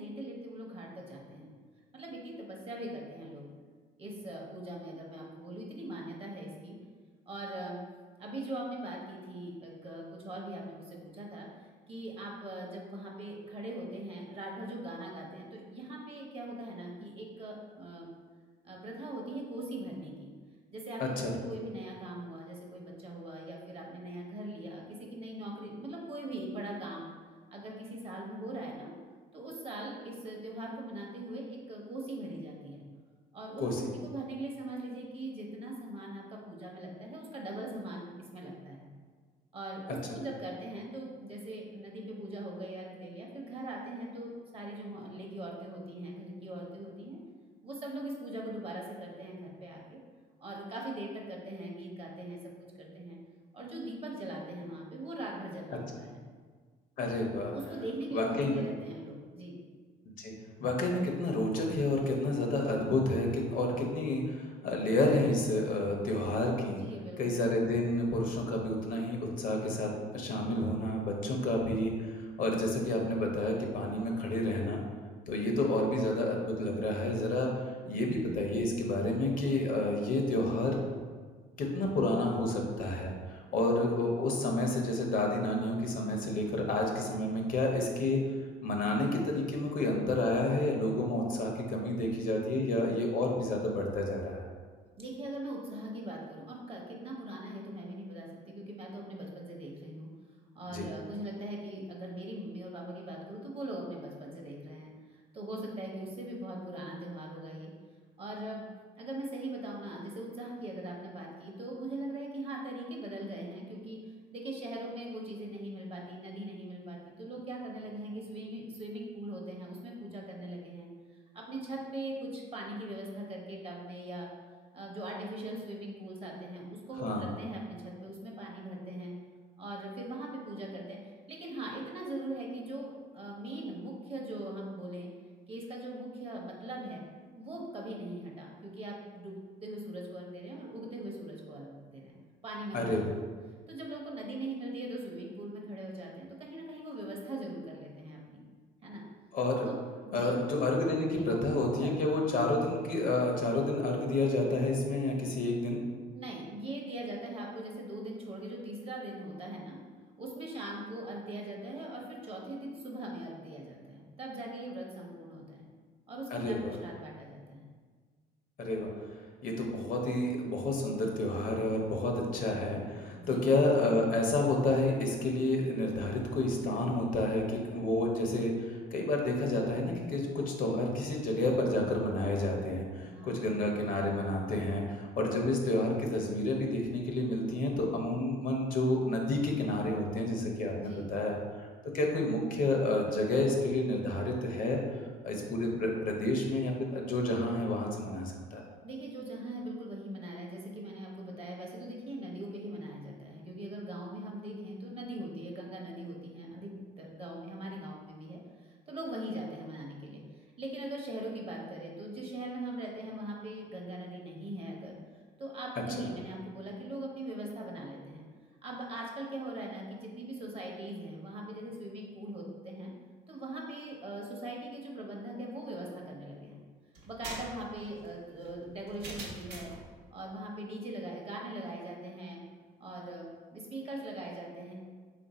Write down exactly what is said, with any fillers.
लेते लेते वो लोग घाट तक जाते हैं। मतलब इतनी तपस्या भी करते हैं लोग इस अ, पूजा में, अगर मैं आपको बोलूँ इतनी मान्यता है इसकी। और अ, अभी जो आपने बात की थी, एक अ, कुछ और भी आपने मुझसे पूछा था कि आप अ, जब वहाँ पे खड़े होते हैं, रात भर जो गाना गाते हैं, तो यहाँ पे क्या होता है ना कि एक अ अ, प्रथा होती है कोसी भरने की। जैसे आपके घर अच्छा। में कोई भी नया काम हुआ, जैसे कोई बच्चा हुआ या फिर आपने नया घर लिया, किसी की नई नौकरी, मतलब कोई भी बड़ा काम अगर किसी साल में हो रहा है ना, तो उस साल इस त्योहार को मनाते हुए एक कोसी भरी जाती है। और उस कोसी। कोसी को भरने के लिए समझ लीजिए कि जितना सामान आपका पूजा में लगता है, उसका डबल सामान इसमें लगता है। और अच्छा। उसको जब करते हैं तो जैसे नदी पे पूजा हो गई, अर्घ ले लिया, फिर घर आते हैं तो सारी जो मोहल्ले की औरतें होती हैं, घर की औरतें होती हैं, वो सब लोग इस पूजा को दोबारा से करते हैं घर पे आके, और काफ़ी देर तक करते हैं, गीत गाते हैं, सब कुछ करते हैं। और जो दीपक जलाते हैं वहाँ पे, वो रात भर जलता अच्छा। होता है। अरे वाह! उसको देखने के लिए वाक़ई तरसते में रहते हैं लोग। जी। जी, वाक़ई में कितना रोचक है और कितना ज़्यादा अद्भुत है कित और कितनी अ, लेयर है इस अ, त्योहार की। जी, कई बिल्कुल। सारे दिन पुरुषों का भी उतना ही उत्साह के साथ शामिल होना, बच्चों का भी और जैसा कि आपने बताया कि पानी में खड़े रहना, तो ये तो और भी ज़्यादा अद्भुत लग रहा है। ज़रा ये भी बताइए इसके बारे में कि अ, ये त्योहार कितना पुराना हो सकता है? और उ उस समय से जैसे दादी-नानियों के समय से लेकर आज के समय में क्या इसके मनाने के तरीके में कोई अंतर आया है या लोगों में उत्साह की कमी देखी जाती है या ये और भी ज़्यादा बढ़ता जा रहा है? देखिए, अगर मैं उत्साह की बात करूँ, अब क कितना पुराना है तो मैं भी नहीं बता सकती, क्योंकि मैं तो अपने बचपन से देख रही हूँ। और जी, अ, मुझे लगता है कि अगर मेरी मम्मी और पापा की बात करूँ तो वो लोग अपने बचपन से देख रहे हैं। तो हो सकता है कि उससे भी बहुत पुराना त्योहार होगा ये। और अ, अगर मैं सही बताऊँ ना, जैसे उत्साह की अगर आपने बात की, तो मुझे लग रहा है कि हाँ, तरीके बदल गए हैं, क्योंकि देखिए शहरों में वो चीज़ें नहीं मिल पाती, नदी नहीं मिल पाती, तो लोग क्या करने लगे हैं कि स्विमि स्विमिंग पूल होते हैं, उसमें पूजा करने लगे हैं। अपनी छत पे कुछ पानी की व्यवस्था करके टब में, या अ, जो आर्टिफ़िशियल स्विमिंग पूल्स आते हैं, उसको वो हाँ, रखते हैं अपनी छत पे, उसमें पानी भरते हैं और फिर वहाँ पे पूजा करते हैं। लेकिन हाँ, इतना ज़रूर है कि जो अ, मेन मुख्य, जो हम बोलें कि इसका जो मुख्य मतलब है, वो कभी नहीं हटा, क्योंकि आप डूबते हुए सूरज को अर्घ दे रहे हैं और उगते हुए सूरज को अर्घ दे रहे हैं, पानी में अरे खड़े वाह! होके। तो जब लोगों को नदी नहीं मिलती है, तो स्विमिंग पूल में खड़े हो जाते हैं, तो कहीं न कहीं वो व्यवस्था ज़रूर कर लेते हैं अपनी, है ना? और तो अ, जी। जो अर्घ देने की प्रथा होती है क्या वो चारों दिन की अ, चारों दिन अर्घ दिया जाता है इसमें या किसी एक दिन? नहीं, ये दिया जाता है आपको, जैसे दो दिन छोड़ के जो तीसरा दिन होता है ना, उसमें शाम को अर्घ दिया जाता है और फिर चौथे दिन सुबह में अर्घ दिया जाता है। तब जाके ये व्रत संपूर्ण होता है और उसके अरे बाद वाह! प्रसाद बाँटा जाता है। अरे वाह! ये तो बहुत ही बहुत सुंदर त्योहार है और बहुत अच्छा है। तो जी। क्या अ, ऐसा होता है इसके लिए निर्धारित कोई स्थान होता है कि वो जैसे कई बार देखा जाता है ना कि किस कुछ त्योहार किसी जगह पर जाकर मनाए जाते हैं। कुछ हाँ। गंगा किनारे मनाते हैं और जब इस त्योहार की तस्वीरें भी देखने के लिए मिलती हैं तो अमूमन जो नदी के किनारे होते हैं जैसा कि आपने जी। बताया। तो क्या कोई मुख्य अ, जगह इसके लिए निर्धारित है इस पूरे प्र प्रदेश में या फिर जो जहाँ है वहाँ से मना सकता है? देखिए, जो जहाँ है बिल्कुल वहीं मना रहा है। जैसे कि मैंने आपको बताया, वैसे तो देखिए नदियों पे ही मनाया जाता है, क्योंकि अगर गाँव में हम देखें तो नदी होती है, गंगा नदी होती है अधिकतर गाँव में, हमारे गाँव में भी है, तो लोग वहीं जाते हैं मनाने के लिए। लेकिन अगर शहरों की बात करें, तो जिस शहर में हम रहते हैं वहाँ पे गंगा नदी नहीं है अगर, तो आप अच्छा, वहीं, मैंने आपको बोला कि लोग अपनी व्यवस्था बना लेते हैं। अब आजकल क्या हो रहा है ना कि जितनी भी सोसाइटीज़ हैं, वहाँ पे जैसे स्विमिंग पूल होते हैं, तो वहाँ पे अ, सोसाइटी के जो प्रबंधक हैं वो व्यवस्था करने लगे हैं। बकायदा वहाँ पे अ, द डेकोरेशन होती है और वहाँ पे डीजे लगाए गाने लगाए जाते हैं और स्पीकर्स लगाए जाते हैं।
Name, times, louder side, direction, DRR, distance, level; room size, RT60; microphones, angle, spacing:
voice 1, 0.0-1.5 1.9-3.5 4.0-6.8 7.3-7.8 8.2-18.1 18.6-20.3 20.7-27.1 27.5-28.9 29.3-32.8 33.3-38.9 39.5-47.2 47.6-50.0 50.4-52.4 52.8-53.2 53.5-56.2 57.4-59.6 66.7-67.2 95.0-100.1 100.5-107.7 108.2-108.7 109.0-120.9 121.3-124.3 124.7-129.1 129.6-135.1 135.5-137.0 137.3-142.2 142.4-143.1 143.7-148.4 148.8-149.0 149.6-149.8 150.0-150.4 151.1-151.9 152.3-152.4 156.1-159.8 160.2-165.6 166.1-167.7 173.1-173.4 183.0-183.5 190.7-191.2 198.8-206.7 207.0-215.0 215.4-218.2 218.6-222.9 223.3-226.6 227.1-229.7 230.1-232.4 232.8-234.7, right 1 dB, 35° right, -1 dB, 0.8 m, -41 dB
voice 2, 21.0-21.3 33.6-33.8 57.0-57.5 58.1-58.6 60.2-60.3 60.6-66.8 67.2-74.8 75.3-80.8 81.6-88.2 88.6-94.4 100.7-100.9 127.0-127.3 142.7-143.1 149.3-149.7 150.1-155.8 166.3-166.8 168.6-169.1 169.4-191.7 191.9-198.6 216.0-216.1, left 2 dB, 55° left, 1 dB, 0.7 m, -30 dB
sound 1, 226.9-229.9, right 2 dB, 85° right, 0.8 m, -44 dB
3.3 x 2.6 x 4.1 m, 1.5 s
cardioid pair, 110°, 17 cm